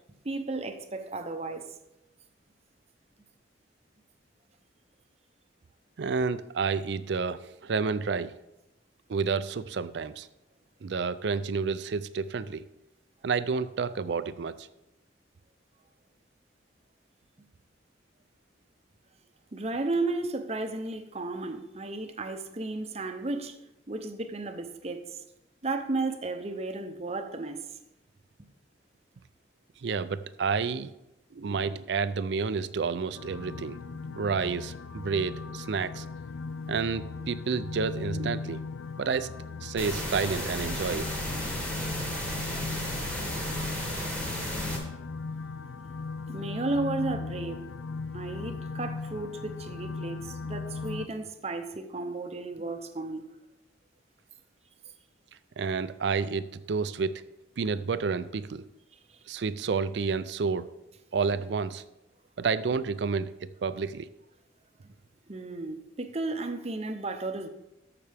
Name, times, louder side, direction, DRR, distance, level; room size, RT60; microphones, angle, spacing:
voice 1, 0.2-1.7 19.5-23.5 23.9-25.0 25.6-27.6 46.3-47.6 48.1-53.2 65.3-67.5, right 2 dB, 35° right, 7 dB, 0.7 m, -33 dB
voice 2, 6.0-8.4 9.1-10.3 10.8-12.6 13.2-14.7 29.8-30.9 31.3-33.8 34.1-36.0 36.7-38.6 39.0-39.3 39.6-41.1 55.6-57.1 57.6-58.7 59.3-60.7 61.1-61.8 62.4-63.3 63.6-64.1, right 5 dB, 65° right, 14 dB, 0.4 m, -30 dB
sound 1, 33.1-51.1, left 4 dB, 85° left, 0.4 m, -38 dB
sound 2, 39.8-44.8, equal, 10° left, 1.7 m, -34 dB
14.0 x 5.8 x 3.4 m, 0.91 s
head